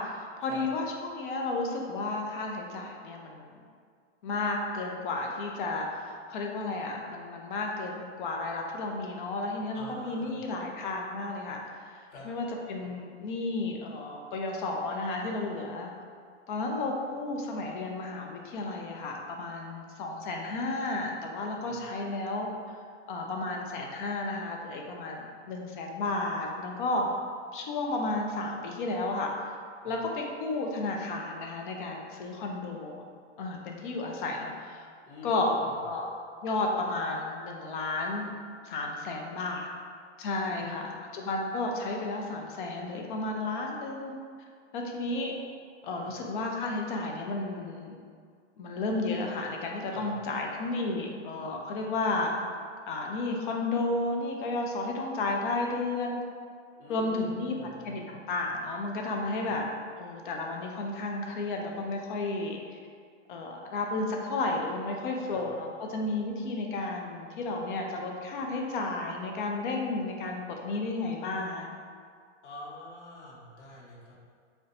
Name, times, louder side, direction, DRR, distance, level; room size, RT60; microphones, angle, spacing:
voice 1, 0.0-3.5 4.2-11.6 11.9-15.9 16.5-22.5 23.1-27.1 27.5-29.6 29.8-33.0 33.4-34.9 35.2-35.5 35.8-36.1 36.4-38.3 38.6-39.7 40.2-44.1 44.7-45.4 45.8-48.0 48.6-52.4 52.9-56.2 56.9-59.6 60.0-62.8 63.3-71.7, left 2 dB, 45° left, 1 dB, 0.4 m, -32 dB
voice 2, 9.7-10.4 12.1-12.3 21.7-21.8 29.8-30.0 35.1-35.9 40.5-40.9 46.0-46.1 49.9-50.2 56.8-58.1 59.4-59.6 65.3-65.4 72.4-74.1, left 2 dB, 65° left, -4 dB, 0.9 m, -46 dB
2.6 x 2.2 x 3.9 m, 2.1 s
hypercardioid pair, 145°, 37 cm